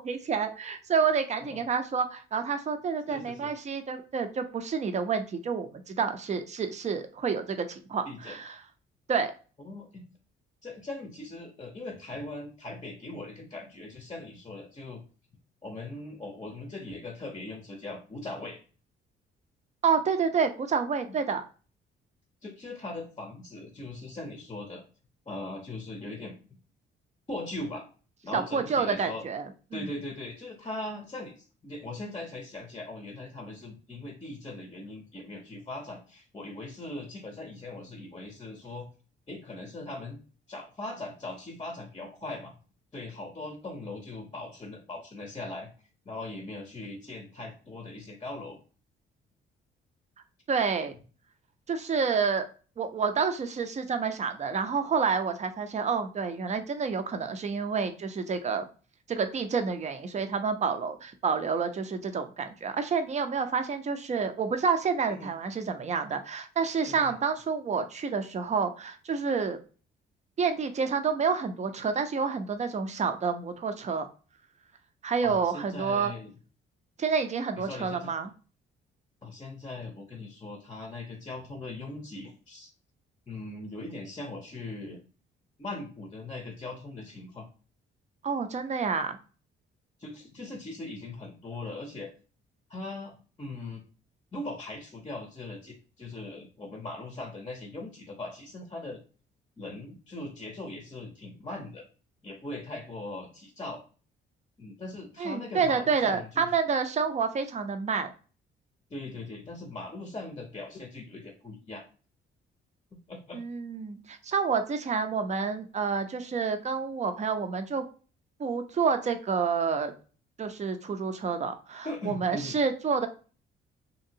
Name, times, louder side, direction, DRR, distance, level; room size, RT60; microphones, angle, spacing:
voice 1, 0.0-8.5 9.1-9.3 19.8-21.4 28.3-29.4 29.7-29.9 50.5-50.9 51.7-52.4 52.8-58.6 59.1-69.6 70.4-74.1 75.0-76.1 77.0-78.3 88.2-89.2 105.2-108.1 113.3-117.8 118.4-119.9 120.4-123.1, right 5 dB, 35° right, 8 dB, 0.5 m, -29 dB
voice 2, 3.1-3.5 8.0-8.4 9.6-10.0 10.6-15.0 15.6-18.6 21.1-21.2 22.4-24.8 25.3-26.3 27.3-27.8 28.2-29.2 29.7-38.9 39.3-40.2 40.5-42.6 42.9-45.7 46.1-48.6 65.1-65.3 66.8-67.2 75.2-76.3 77.5-78.1 79.2-82.7 83.3-85.0 85.6-87.5 90.0-92.1 92.7-93.1 93.4-93.8 94.3-99.0 99.6-101.9 102.2-103.8 104.6-106.5 108.9-111.8 112.9-113.5 121.8-122.6, left 2 dB, 25° left, 2 dB, 0.7 m, -40 dB
2.8 x 2.7 x 2.7 m, 0.37 s
cardioid pair, 90°, 20 cm